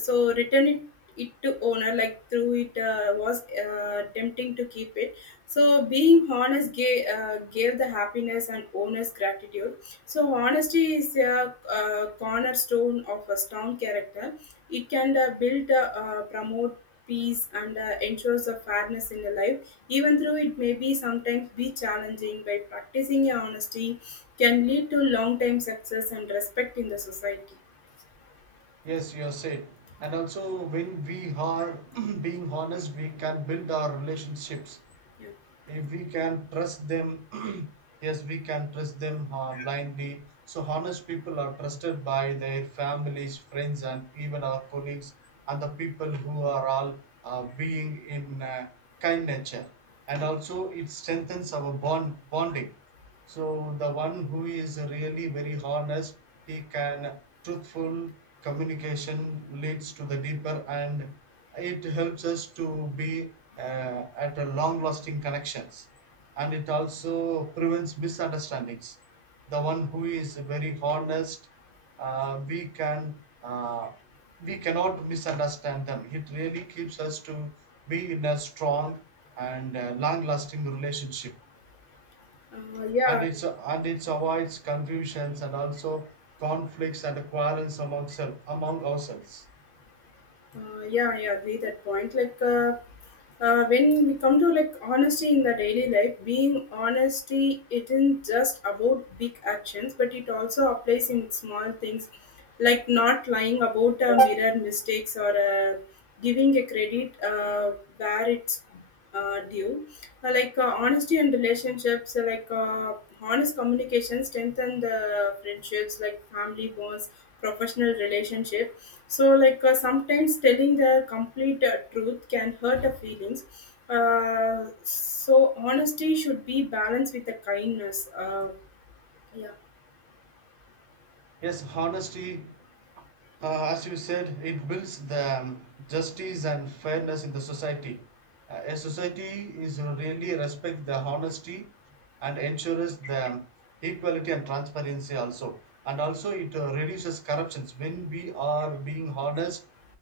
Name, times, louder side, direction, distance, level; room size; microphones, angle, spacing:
voice 1, 0.1-0.8 1.2-5.1 5.6-9.7 10.1-14.3 14.7-16.7 17.1-19.6 19.9-27.4 35.2-35.3 39.5-39.7 82.5-83.3 90.5-92.8 93.4-102.0 102.6-105.8 106.2-108.4 108.7-108.8 109.1-109.8 110.2-113.0 113.2-117.0 117.4-118.7 119.1-123.4 123.9-125.0 125.3-128.5 129.3-129.5, left 4 dB, 60° left, 0.7 m, -25 dB
voice 2, 28.8-34.8 35.7-37.7 38.0-45.1 45.5-48.7 49.0-49.7 50.1-52.7 53.3-56.2 56.5-57.2 57.4-58.1 58.4-61.1 61.5-63.3 63.6-65.9 66.4-69.0 69.5-71.4 72.0-74.0 74.4-77.5 77.9-79.1 79.4-81.4 83.1-86.1 86.4-89.4 131.4-132.6 133.0-133.1 133.4-138.0 138.5-141.7 142.2-143.5 143.8-145.6 145.8-149.6, right 4 dB, 80° right, 0.9 m, -31 dB
2.3 x 2.1 x 3.7 m
omnidirectional pair, 1.2 m